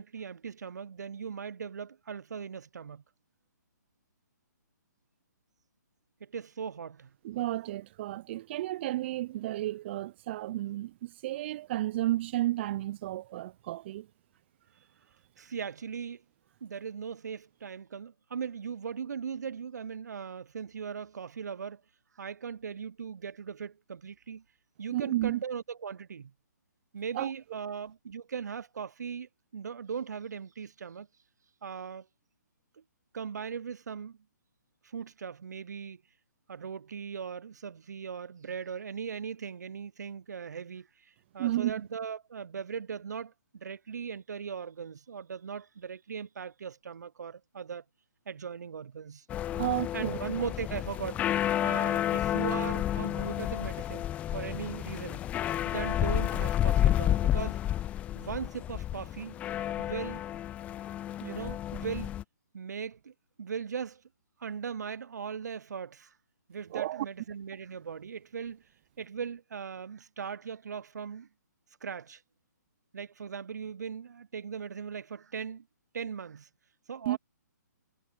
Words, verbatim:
empty stomach, then you might develop ulcer in your stomach. It is so hot. Got it, got it. Can you tell me the like uh, some safe consumption timings of uh, coffee? See, actually, there is no safe time. Con- I mean, you what you can do is that you. I mean, uh, since you are a coffee lover, I can't tell you to get rid of it completely. You can cut Mhm. down on the quantity. Maybe Okay. uh, you can have coffee. No, don't have it empty stomach. Uh, Combine it with some food stuff, maybe a roti or sabzi or bread or any anything, anything uh, heavy, uh, so that Mhm. the uh, beverage does not directly enter your organs or does not directly impact your stomach or other adjoining organs. And one more thing I forgot: uh, if you are on hallucinogenic medicine for any reason, then don't have coffee at all, because one sip of coffee will you know will make will just undermine all the efforts which that medicine made in your body. It will it will um, start your clock from scratch. Like, for example, you've been uh, taking the medicine for like for ten ten months, so all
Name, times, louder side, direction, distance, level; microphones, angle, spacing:
voice 1, 0.0-3.0 6.2-7.1 15.4-16.2 16.6-21.8 22.2-24.4 24.8-26.3 26.9-31.1 31.6-32.1 33.1-34.2 34.8-36.0 36.5-47.8 48.3-49.2 49.9-54.1 54.3-55.2 55.6-57.6 58.1-59.4 59.8-60.2 61.2-62.1 62.5-64.0 64.4-66.1 66.5-68.6 69.0-71.3 71.8-72.2 72.9-75.7 75.9-76.5 76.9-77.2, right 6 dB, 65° right, 0.8 m, -39 dB
voice 2, 7.2-14.1 24.9-25.4 27.1-27.3 41.4-41.7 49.5-50.2 66.7-67.1 77.1-77.2, right 15 dB, 35° right, 0.9 m, -32 dB
sound 1, 49.3-62.2, left 12 dB, 15° left, 0.5 m, -30 dB
figure-of-eight pair, 135°, 10 cm